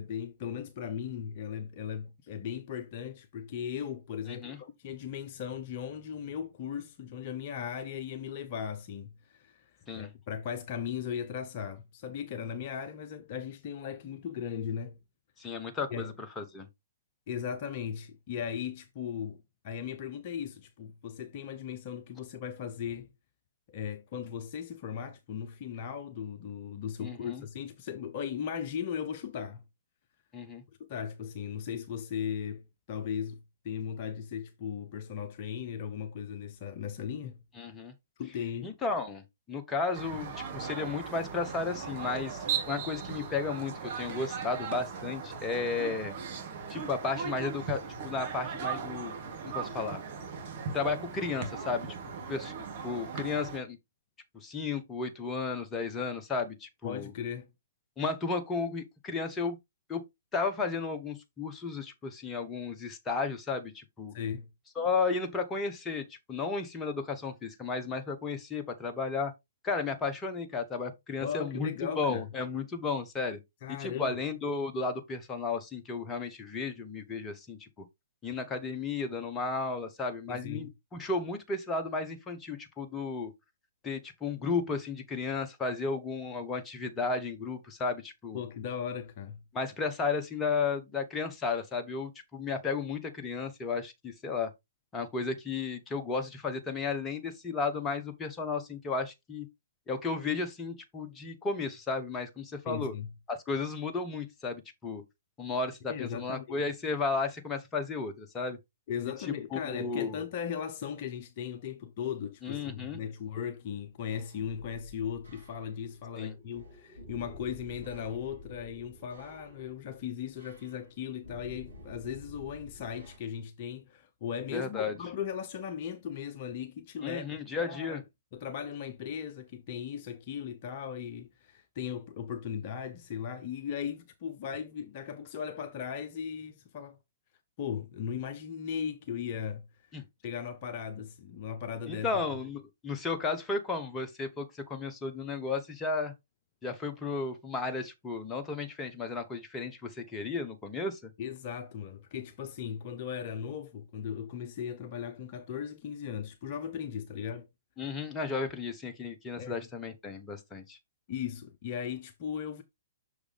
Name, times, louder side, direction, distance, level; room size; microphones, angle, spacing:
voice 1, 0.0-15.0 15.9-16.1 17.3-23.1 23.7-29.6 30.8-37.4 38.2-38.7 56.8-57.5 64.1-64.5 71.2-72.3 73.6-74.2 80.3-80.7 88.3-89.4 102.7-103.1 105.9-106.6 108.9-127.3 127.6-128.0 128.3-137.0 137.6-139.7 140.2-142.1 151.2-157.5 159.4-159.7 161.1-162.6, left 8 dB, 35° left, 0.6 m, -37 dB
voice 2, 15.4-16.7 27.0-27.4 30.3-30.6 37.6-37.9 38.6-46.1 46.7-49.1 49.4-50.0 50.7-52.0 52.3-52.5 52.8-53.8 54.3-57.1 58.0-59.6 59.9-60.0 60.3-64.1 64.8-69.3 69.6-71.7 72.0-73.4 73.8-77.7 78.2-83.3 83.8-88.4 89.5-94.5 94.9-99.5 99.9-102.9 103.3-105.0 105.4-108.6 109.2-110.2 112.4-113.0 116.2-116.3 124.5-125.0 127.0-128.0 139.9-140.0 141.9-146.1 146.6-151.1 157.8-160.8, left 4 dB, 15° left, 0.9 m, -34 dB
Fussball Soccer Teens Atmo Away, 39.9-53.6, right 6 dB, 40° right, 2.2 m, -38 dB
sound 1, 114.1-123.2, left 1 dB, 70° right, 3.9 m, -50 dB
6.3 x 4.8 x 3.5 m
figure-of-eight pair, 120°, 0 cm